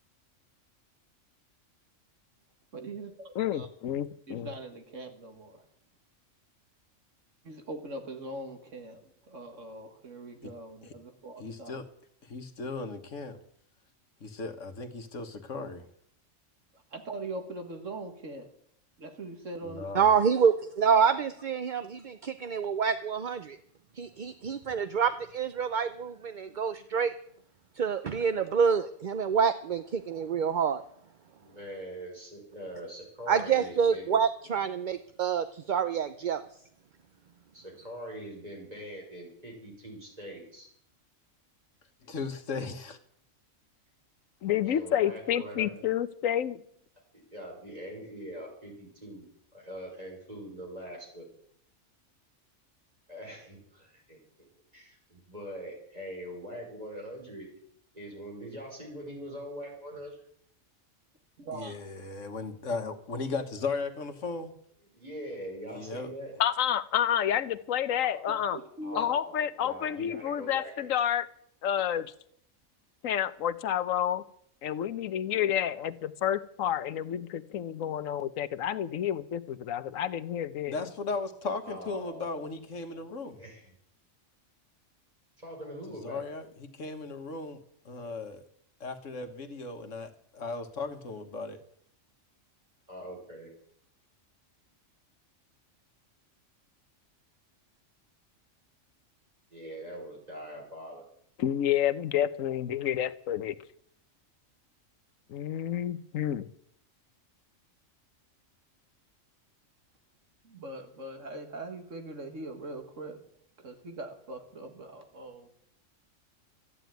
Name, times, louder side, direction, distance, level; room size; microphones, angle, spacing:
voice 1, 2.7-3.7 4.3-5.6 7.4-11.8 16.9-18.5 19.0-19.9 61.4-61.7 68.3-69.2 110.4-113.2 113.6-115.5, right 2 dB, 70° right, 2.2 m, -41 dB
voice 2, 3.4-4.5 44.4-46.6 66.4-68.6 68.9-71.3 71.6-72.1 73.0-74.2 74.6-80.8 101.4-103.5 105.3-106.5, left 10 dB, 90° left, 1.2 m, -29 dB
voice 3, 11.4-11.9 12.2-13.4 14.2-15.8 19.6-20.1 42.0-43.0 61.5-64.5 65.7-66.1 80.7-83.4 86.0-87.6 87.8-88.4 88.8-91.6, left 4 dB, 70° left, 1.7 m, -36 dB
voice 4, 19.9-23.6 24.0-27.1 27.8-30.8 33.3-36.4, right 6 dB, 45° right, 0.7 m, -27 dB
voice 5, 31.4-34.1 37.5-40.7 44.6-45.8 47.1-49.3 49.5-51.3 53.1-57.5 57.9-60.2 64.9-66.3 67.9-68.3 68.8-70.7 81.6-82.5 83.4-83.7 85.4-86.3 92.9-93.5 99.5-101.0, equal, 30° right, 5.8 m, -43 dB
13.5 x 9.4 x 9.3 m
omnidirectional pair, 1.4 m